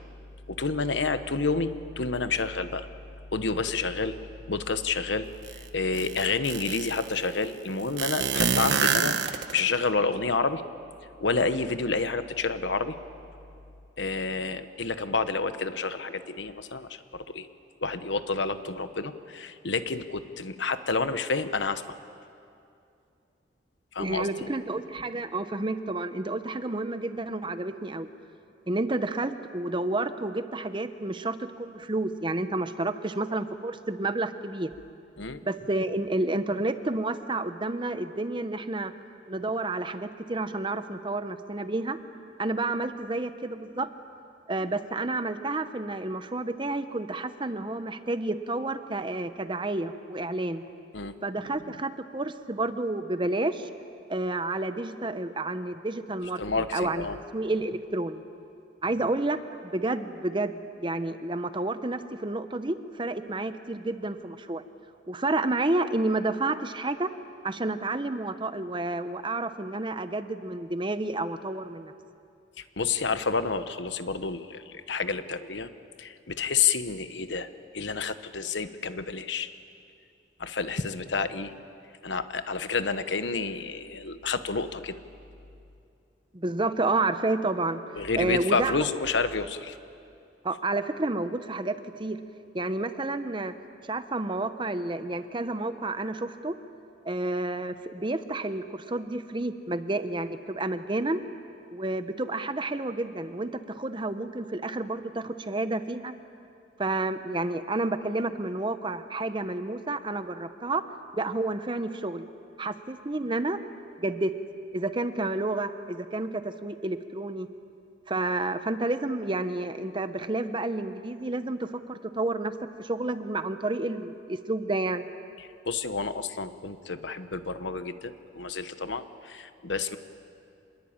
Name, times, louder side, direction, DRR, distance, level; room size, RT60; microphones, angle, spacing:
voice 1, 0.5-2.9 3.3-4.2 4.5-5.3 5.7-10.6 11.2-13.0 14.0-17.5 17.8-22.0 23.9-24.5 35.2-35.4 50.9-51.1 56.4-57.2 72.8-75.7 76.0-77.5 77.7-79.5 80.4-81.5 82.0-85.0 88.0-89.8 125.4-130.0, left 4 dB, 75° left, 11 dB, 1.2 m, -29 dB
sound 1, 5.5-5.6 5.9-7.1 8.0-9.8, right 6 dB, 70° right, 1.2 m, -26 dB
voice 2, 24.0-28.1 28.7-34.7 35.5-38.9 39.3-42.0 42.4-43.9 44.5-50.6 51.2-53.7 54.1-57.1 57.3-58.2 58.8-64.6 65.1-67.1 67.4-71.9 86.3-88.9 90.4-92.2 92.5-93.5 93.9-96.6 97.0-101.2 101.7-106.1 106.8-110.8 111.2-112.2 112.6-113.6 114.0-114.3 114.7-117.5 118.1-122.5 122.8-125.0, right 2 dB, 25° right, 10 dB, 0.9 m, -30 dB
26.5 x 21.0 x 8.9 m, 2.5 s
head